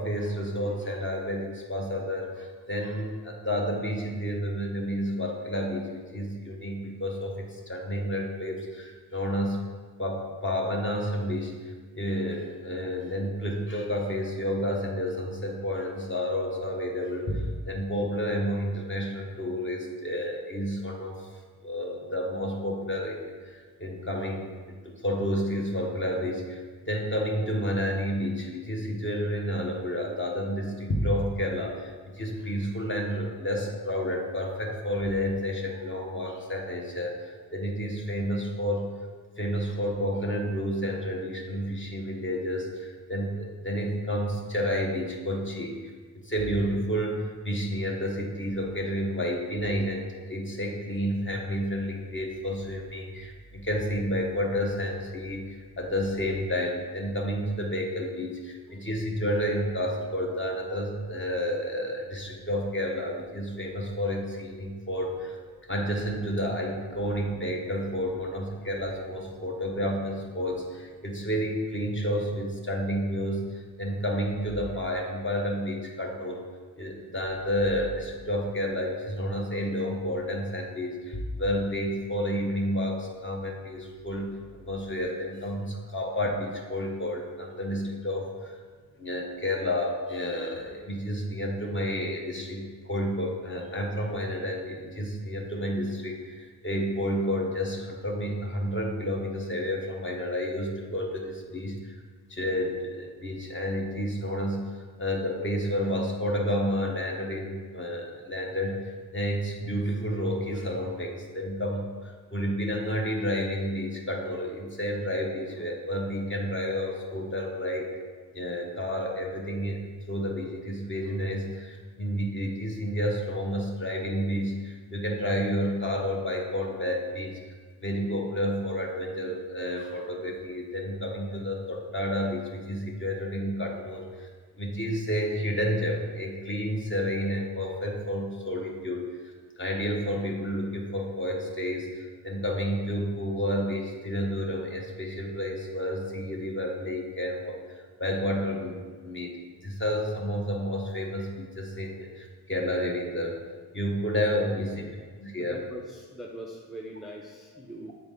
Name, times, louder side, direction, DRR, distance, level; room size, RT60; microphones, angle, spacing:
voice 1, 0.0-9.7 10.0-21.3 21.6-24.4 24.8-38.9 39.4-45.8 46.2-65.4 65.7-76.4 76.8-88.6 89.0-102.0 102.3-118.1 118.3-127.4 127.8-134.3 134.6-153.4 153.7-154.8 155.2-155.6, equal, 30° left, 0 dB, 1.0 m, -30 dB
voice 2, 154.5-155.0 155.4-157.9, right 1 dB, ahead, -1 dB, 0.5 m, -42 dB
7.5 x 3.9 x 3.6 m, 1.5 s
wide cardioid pair, 105°, 40 cm